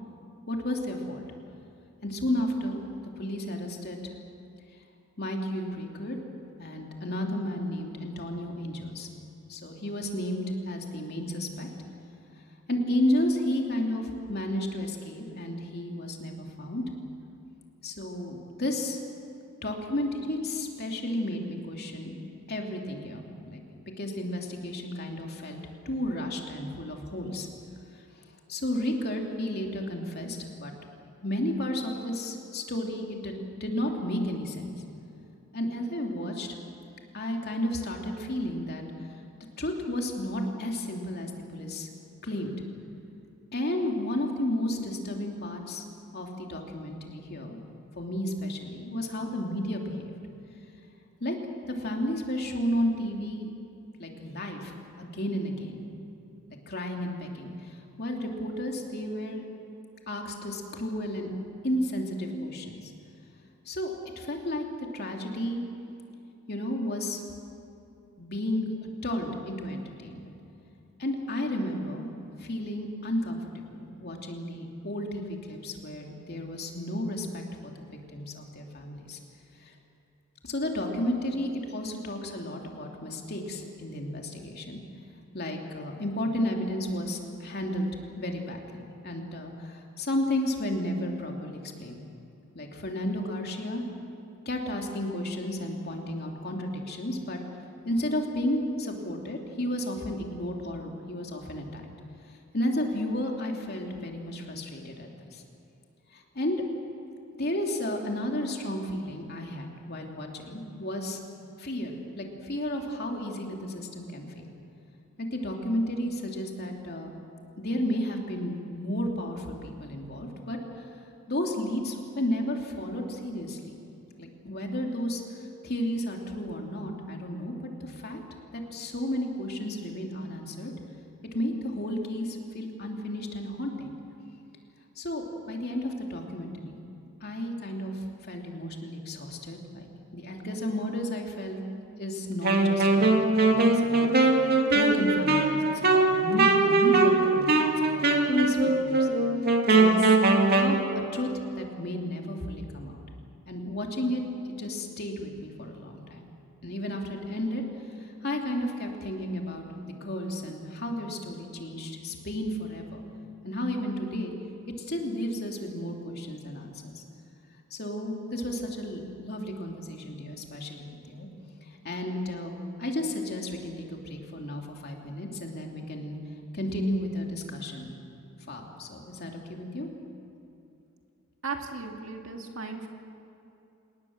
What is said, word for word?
What was their fault? And soon after, the police arrested Mike Ulrich and another man named Antonio Angels. So he was named as the main suspect. And Angels, he kind of managed to escape and he was never found. So this documentary especially made me question everything here, like, because the investigation kind of felt too rushed and full of holes. So Rickard, he later confessed, but many parts of this story, it did, did not make any sense. And as I watched, I kind of started feeling that the truth was not as simple as the police claimed. And one of the most disturbing parts of the documentary here, for me especially, was how the media behaved. Like, the families were shown on T V, like live, again and again, like crying and begging, while reporters, they were asked these cruel and insensitive questions. So it felt like the tragedy, you know, was being turned into entertainment. And I remember feeling uncomfortable watching the old T V clips where there was no respect for the victims of their families. So the documentary, it also talks a lot about mistakes in the investigation. Like uh, important evidence was handled very badly and uh, some things were never properly explained. Like Fernando Garcia kept asking questions and pointing out contradictions, but instead of being supported, he was often ignored or he was often attacked. And as a viewer, I felt very much frustrated at this. And there is uh, another strong feeling I had while watching was fear, like fear of how easily the system can fail. Like the documentary suggests that uh, there may have been more powerful people involved, but those leads were never followed seriously. Like whether those theories are true or not, I don't know, but the fact that so many questions remain unanswered, it made the whole case feel unfinished and haunting. So by the end of the documentary, I kind of felt emotionally exhausted. Like the Alcazar murders, I felt is not just watching it, it just stayed with me for a long time. And even after it ended, I kind of kept thinking about the girls and how their story changed Spain forever, and how even today, it still leaves us with more questions than answers. So this was such a lovely conversation, dear, especially with you. And uh, I just suggest we can take a break for now for five minutes and then we can continue with our discussion. Fab. So is that okay with you? Absolutely, it is fine.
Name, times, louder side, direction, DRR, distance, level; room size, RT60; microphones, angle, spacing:
voice 1, 0.5-1.3 2.0-2.8 3.2-4.1 5.2-6.2 6.6-9.1 9.5-11.7 12.7-16.8 17.8-19.0 19.6-22.1 22.5-23.6 24.0-25.6 25.8-27.5 27.9-28.0 28.5-30.7 31.2-34.7 35.5-36.6 37.1-38.8 39.6-41.9 42.2-42.5 43.5-45.8 46.1-47.6 48.0-50.1 51.2-51.4 51.6-53.5 54.0-55.8 56.7-59.4 60.1-61.3 61.6-62.9 63.7-65.6 66.5-67.2 68.2-68.7 69.0-70.3 71.0-72.1 72.4-79.2 79.6-79.7 80.4-84.8 85.3-87.9 88.2-88.6 89.0-92.0 92.5-93.9 94.4-97.4 97.8-101.8 102.5-105.4 106.1-106.6 107.4-111.2 111.6-114.5 115.2-117.1 117.6-120.9 121.3-123.8 124.2-125.4 125.6-128.2 128.5-130.7 131.3-133.9 135.0-136.8 137.2-141.6 142.0-149.1 149.7-150.2 150.5-150.8 151.1-151.3 151.5-153.0 153.5-154.2 154.6-156.3 156.6-157.6 158.0-163.0 163.4-164.3 164.8-167.0 167.7-171.3 171.8-172.5 172.8-176.2 176.5-177.9 178.5-179.9, left 1 dB, 50° left, 1 dB, 2.9 m, -32 dB
Wind instrument woodwind instrument, 142.4-150.8, right 2 dB, 50° right, 2.2 m, -21 dB
voice 2, 181.4-182.9, right 4 dB, 75° right, 3 dB, 2.4 m, -36 dB
26.5 x 19.0 x 7.3 m, 2.7 s
head